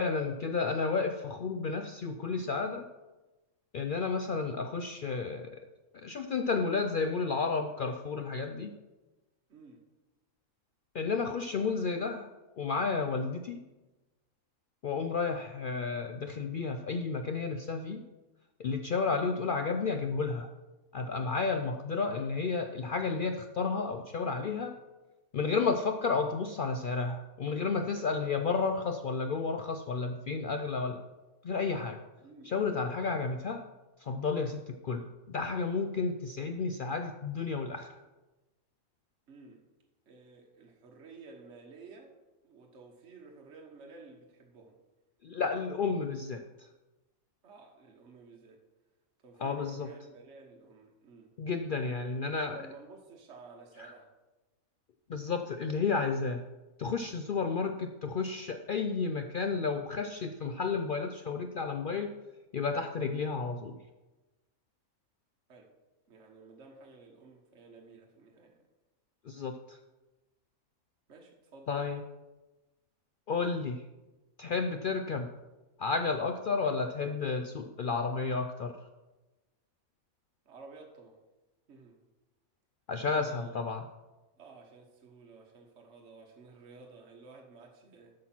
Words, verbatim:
فعلا كده انا واقف فخور بنفسي وكل سعاده ان انا مثلا اخش. شفت انت المولات زي مول العرب، كارفور، الحاجات دي، امم ان انا اخش مول زي ده ومعايا والدتي، واقوم رايح آه، داخل بيها في اي مكان هي نفسها فيه، اللي تشاور عليه وتقول عجبني اجيبه لها. ابقى معايا المقدره ان هي الحاجه اللي هي تختارها او تشاور عليها من غير ما تفكر او تبص على سعرها، ومن غير ما تسال هي بره ارخص ولا جوه ارخص ولا فين اغلى، ولا غير اي حاجه. امم شاورت على حاجه عجبتها، اتفضلي يا ست الكل. ده حاجه ممكن تسعدني سعاده الدنيا والاخره. امم إيه، الحرية المالية وتوفير الحرية المالية اللي بتحبهم. لا، الام بالذات. اه، للأم بالذات. اه، توفير الحرية بالظبط. المالية للأم. امم جدا يعني ان انا وما نبصش على سعرها. بالظبط اللي هي عايزاه. تخش السوبر ماركت، تخش اي مكان، لو خشت في محل موبايلات وشاورت لي على موبايل يبقى تحت رجليها على طول. حلو. يعني ما دام حاجة للأم فهي نبيلة في النهاية يعني. بالظبط. ماشي، اتفضل. طيب، قول لي، تحب تركب عجل اكتر ولا تحب تسوق العربية اكتر؟ عربيات طبعا. عشان عشان اسهل ال... طبعا. اه عشان السهولة وعشان الفرهدة وعشان الرياضة، يعني الواحد ما عادش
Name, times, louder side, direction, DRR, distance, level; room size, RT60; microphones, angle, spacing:
voice 1, 0.0-2.9 3.7-5.6 5.9-8.7 10.9-12.3 12.6-13.6 14.8-18.0 18.6-20.5 20.9-24.8 25.3-31.0 31.4-32.0 32.4-33.6 34.0-38.0 45.2-46.7 49.4-49.9 51.4-52.6 53.8-53.9 55.1-56.4 56.8-62.1 62.5-63.8 69.2-69.8 71.7-72.0 73.3-73.8 74.4-75.3 75.8-78.8 82.9-83.8, left 4 dB, 75° left, 6 dB, 0.4 m, -32 dB
voice 2, 9.5-9.8 32.2-32.5 39.3-39.6 40.1-42.1 42.4-44.8 47.4-48.6 49.2-51.4 52.4-54.1 65.5-65.7 66.1-68.6 71.1-71.7 80.4-81.2 81.7-82.0 83.1-83.7 84.4-88.1, right 4 dB, 55° right, 0 dB, 1.4 m, -53 dB
8.4 x 6.4 x 5.9 m, 1.1 s
omnidirectional pair, 1.5 m